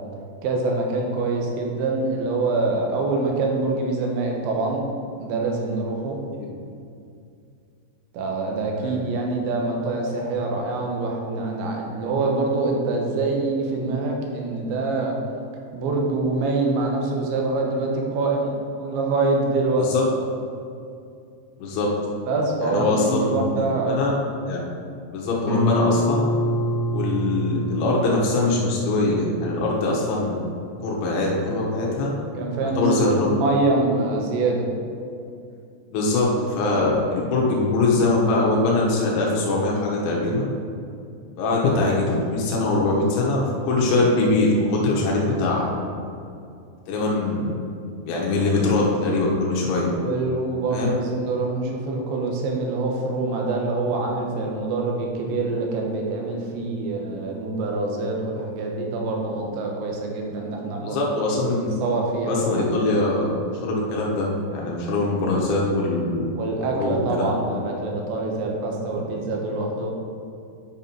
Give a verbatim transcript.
كذا مكان كويس جدا، اللي هو اول مكان برج بيزا المائل طبعا، ده لازم نروحه. ده, ده اكيد يعني، ده منطقة سياحية رائعة. الواحد نع- نع- اللي هو برضو انت ازاي يجي في دماغك ان ده برج ومايل مع نفسه ازاي لغاية دلوقتي قائم لغاية دلوقتي. بالظبط. بالظبط. بس يعني فاه هو دي اصلا لوحدها. اتبنى، يعني بالظبط هو اتبنى اصلا، والارض نفسها مش مستويه، يعني الارض اصلا كربه، يعني التربه بتاعتها كان فيها يعتبر زي نسبة الرمل. مية م- زيادة. بالظبط. فالبرج بمرور الزمن بقى، هو اتبنى سنه ألف وسبعمية وحاجه تقريبا، فقعد بتاع يجي تلتمية سنه و400 سنه، فكل شويه بيميل بقطر مش عارف بتاع تقريبا، يعني مليمترات تقريبا كل شويه. وبرضه فاهم. لازم نروح نشوف الكولوسيوم اللي هو في روما، ده اللي هو عامل زي المدرج الكبير اللي كان بيتعمل فيه ال- المبارزات والحاجات دي. ده برضه منطقة كويسة جدا ان احنا نروح بالظبط اصلا. نتصور فيها. اصلا ايطاليا مشهوره بالكلام ده، يعني مشهوره بالمبارزات وال... والأكل والحروب والكلام ده. طبعا، الأكل الإيطالي زي الباستا والبيتزا دول لوحدهم.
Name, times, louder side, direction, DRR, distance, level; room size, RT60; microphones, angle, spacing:
voice 1, 0.4-4.8 5.2-6.2 8.1-15.2 15.7-19.9 22.3-24.0 32.4-34.7 49.8-61.0 61.8-62.7 66.3-69.9, right 3 dB, 85° right, 0 dB, 3.4 m, -25 dB
voice 2, 22.6-23.4 23.9-24.1 24.5-24.6 25.1-26.3 26.9-30.4 30.8-32.1 32.6-33.3 35.9-40.5 41.4-45.7 46.9-47.6 48.1-49.9 50.7-50.9 60.8-61.7 62.3-63.3 63.6-66.3 66.7-67.3, left 2 dB, 85° left, -3 dB, 3.4 m, -22 dB
Guitar, 25.5-30.9, equal, 65° left, 1.7 m, -26 dB
9.2 x 5.4 x 4.4 m, 2.5 s
omnidirectional pair, 5.0 m